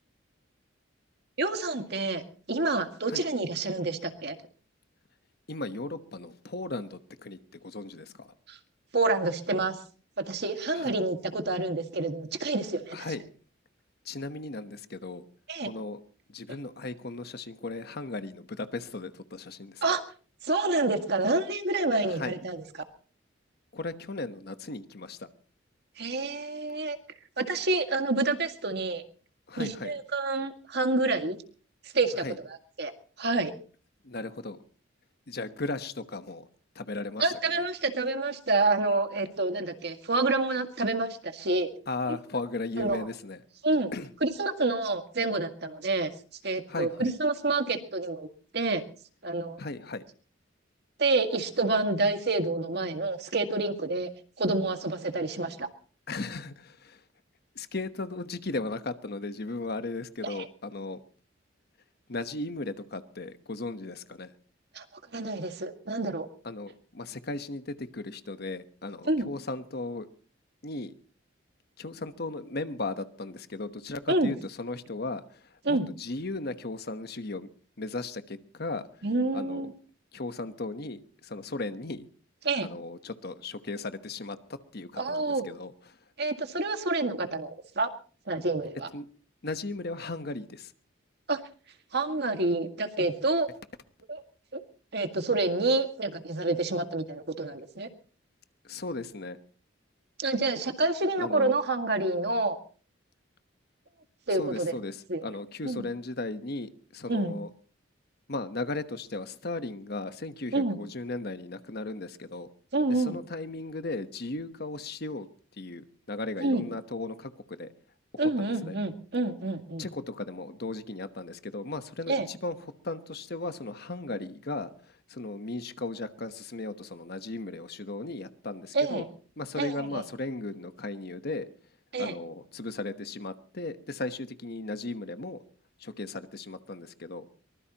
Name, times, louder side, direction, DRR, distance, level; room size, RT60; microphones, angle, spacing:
voice 1, 1.4-2.2 2.5-4.4 8.5-8.6 8.9-9.8 10.2-13.1 15.5-15.7 19.8-20.0 20.4-22.6 26.0-27.0 27.4-29.0 29.6-31.4 31.9-32.3 32.8-32.9 33.2-33.5 37.2-41.7 42.1-42.2 42.8-43.1 43.6-43.9 44.2-46.1 46.4-48.3 48.5-48.8 49.2-49.6 51.0-54.1 54.4-55.7 60.2-60.5 64.7-64.9 65.1-66.3 69.1-69.3 74.1-74.3 75.7-75.9 79.0-79.7 82.4-82.7 85.0-85.4 86.2-87.9 88.3-88.9 91.3-91.4 91.9-93.5 94.1-94.2 94.5-94.6 94.9-97.9 100.2-102.6 104.3-104.7 105.1-105.3 105.6-105.9 107.1-107.4 110.5-110.8 112.7-113.2 116.4-116.6 118.2-119.9 122.1-122.3 128.7-129.1 129.6-130.0 131.9-132.1, right 2 dB, 55° right, 6 dB, 1.9 m, -28 dB
voice 2, 5.5-8.3 10.7-10.9 12.9-13.2 14.0-15.2 15.6-16.0 16.3-19.8 22.1-22.3 23.7-25.3 29.5-29.9 32.2-32.4 34.0-34.6 35.3-36.5 36.7-37.6 41.9-43.4 43.9-44.1 46.7-47.1 49.6-50.0 56.1-57.0 57.5-61.0 62.1-64.3 66.4-70.1 70.6-70.9 71.8-77.5 77.8-78.8 79.3-79.7 80.1-82.1 82.6-84.4 84.7-85.7 88.9-89.0 89.4-90.7 98.6-99.4 101.2-101.5 104.4-107.5 108.3-112.5 112.9-115.3 115.6-117.7 118.4-118.8 119.8-122.6 122.8-129.0 129.4-131.5 132.0-135.4 135.8-137.3, left 2 dB, 55° left, 10 dB, 1.1 m, -36 dB
23.5 x 20.0 x 3.0 m, 0.40 s
head